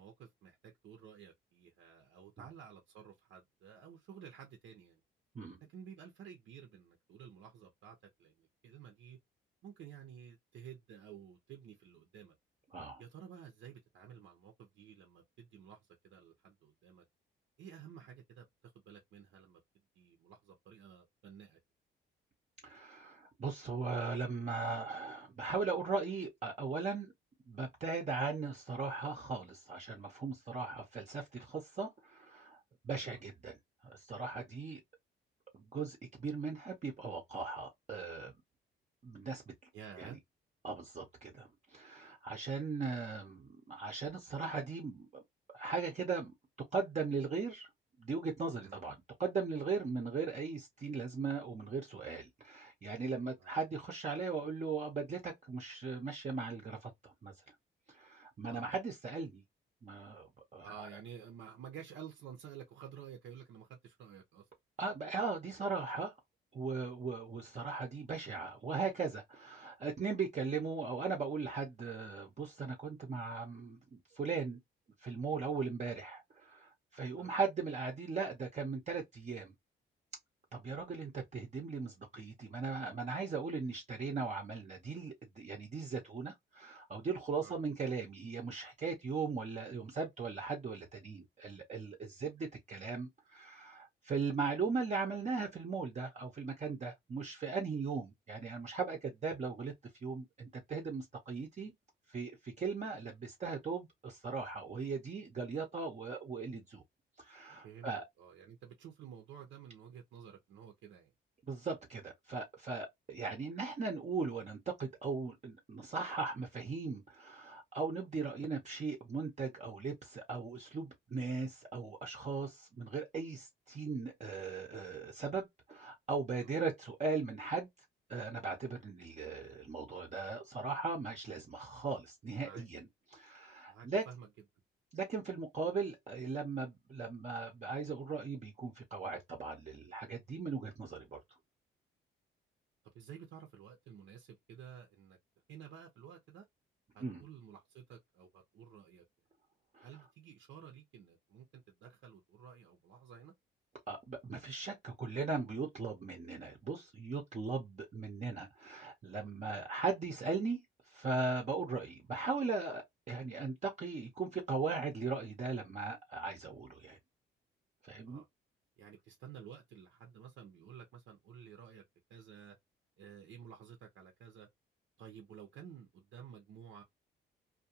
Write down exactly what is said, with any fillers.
مواقف محتاج تقول رأيك فيها أو إمم. تعلّق على تصرُّف حد أو شغل لحد تاني يعني، إمم. لكن بيبقى الفرق كبير بين إنك تقول الملاحظة بتاعتك، لإن الكلمة دي ممكن يعني تهِد أو تبني في اللي قدّامك. يا آه. ترى بقى إزاي بتتعامل مع المواقف دي لمّا بتدّي ملاحظة كده لحد قدّامك؟ إيه أهم حاجة كده بتاخد بالك منها لمّا بتدّي ملاحظة بطريقة بنّاءة كده؟ بُص، هو لمّا باحاول أقول رأيي أ أولًا بابتعد عن الصراحة خالص، عشان مفهوم الصراحة في فلسفتي الخاصة بشع آه، جدًا. الصراحة دي جزء كبير منها بيبقى وقاحة، آآ الناس بت ياه! يعني آه بالضبط كده. عشان آمم، عشان الصراحة دي م حاجة كده تُقدّم للغير، دي وجهة نظري إمم، طبعًا، تُقدّم للغير من غير أي ستين لازمة ومن غير سؤال. يعني لمّا ت آه، حد يخُش عليَّ وأقول له بدلتك مش ماشية مع الجرافتة مثلًا، ما أنا ما آه، حدش سألني، ما ب آه، يعني ما ما جاش أصلًا سألك وخد رأيك، هيقول لك أنا ما خدتش رأيك أصلًا. آه ب آه دي صراحة، و و والصراحة دي بشعة، وهكذا. اتنين بيتكلموا أو أنا باقول لحد بُص أنا كنت مع م فلان في المول أول امبارح، فيقوم آه، حد من اللي قاعدين لأ ده كان من تلات أيام. طب يا راجل أنت بتهدم لي مصداقيتي، ما أنا ما أنا عايز أقول إن اشترينا وعملنا، دي ال د يعني دي الزتونة أو دي الخلاصة آه، من كلامي، هي مش حكاية يوم والّا يوم سبت والّا حد والّا تانيين، ال ال الزبدة الكلام في المعلومة اللي عملناها في المول ده أو في المكان ده، مش في أنهي يوم. يعني أنا مش هابقى كدّاب لو غلطت في يوم، أنت بتهدم مصداقيتي في في كلمة لبّستها توب الصراحة، وهي دي جليطة و وقلة ذوق. ف فهمتك آه، يعني أنت بتشوف الموضوع ده من وجهة نظرك إن هو كده يعني. بالضبط كده. ف ف يعني إن إحنا نقول وننتقد أو ن نصحّح مفاهيم أو نبدي رأينا بشيء منتج أو لبس أو أسلوب ناس أو أشخاص من غير أي ستين آآ، آآ، سبب أو آه، بادرة سؤال من حد، آآ، أنا باعتبر إن ال الموضوع ده صراحة ما لهاش لازمة خالص معاك، نهائيًا. معاك لكن وفاهمك جدًا. لكن في المقابل آآ، لمّا ب لمّا ب عايز أقول رأيي بيكون في قواعد طبعًا للحاجات دي من وجهة نظري برضه. طب إزاي بتعرف الوقت المناسب كده إنك هنا بقى في الوقت ده إمم. هتقول ملاحظتك أو هتقول رأيك يعني؟ هل بتيجي إشارة ليك إنك ممكن تتدخّل وتقول رأي أو ملاحظة هنا؟ آه، ب ما فيش شك كلنا بيُطلب مننا، بُص يُطلب مننا لمّا حد يسألني فباقول رأيي، باحاول أ يعني أنتقي يكون في قواعد لرأيي ده لمّا عايز أقوله يعني، فاهمني؟ آه، يعني بتستنى الوقت اللي حد مثلًا بيقول لك مثلًا قُل لي رأيك في كذا، آآ، إيه ملاحظتك على كذا؟ طيب ولو كان قدّام مجموعة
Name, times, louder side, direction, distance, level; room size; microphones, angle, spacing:
voice 1, 0.0-5.0 5.7-9.2 9.6-12.3 13.0-15.8 16.0-17.0 17.6-18.5 18.9-19.6 19.9-21.6 33.0-33.2 39.7-40.2 48.6-48.8 53.4-53.5 58.5-58.7 60.6-64.5 77.2-77.4 87.4-87.6 107.6-107.9 108.2-111.1 126.4-126.5 132.4-132.7 133.7-134.3 142.8-145.2 145.5-146.5 146.9-149.0 149.8-153.3 159.2-159.3 168.0-168.3 168.8-171.8 172.1-172.6 173.0-174.5 175.0-176.8, right 8 dB, 75° right, 0.7 m, -52 dB
voice 2, 22.6-27.1 27.5-33.6 33.8-34.8 35.5-38.3 39.0-39.5 40.0-40.1 40.6-45.2 45.5-46.3 46.7-47.7 48.0-57.3 57.9-59.4 59.8-60.9 64.8-66.1 66.5-74.6 75.0-79.5 80.5-99.7 100.0-101.7 102.1-106.8 107.2-108.0 111.5-127.7 128.1-134.0 134.9-141.2 147.0-147.2 149.7-149.9 153.9-167.0 167.8-168.2, right 4 dB, 35° right, 0.7 m, -38 dB
2.3 x 2.2 x 2.7 m
cardioid pair, 90°, 20 cm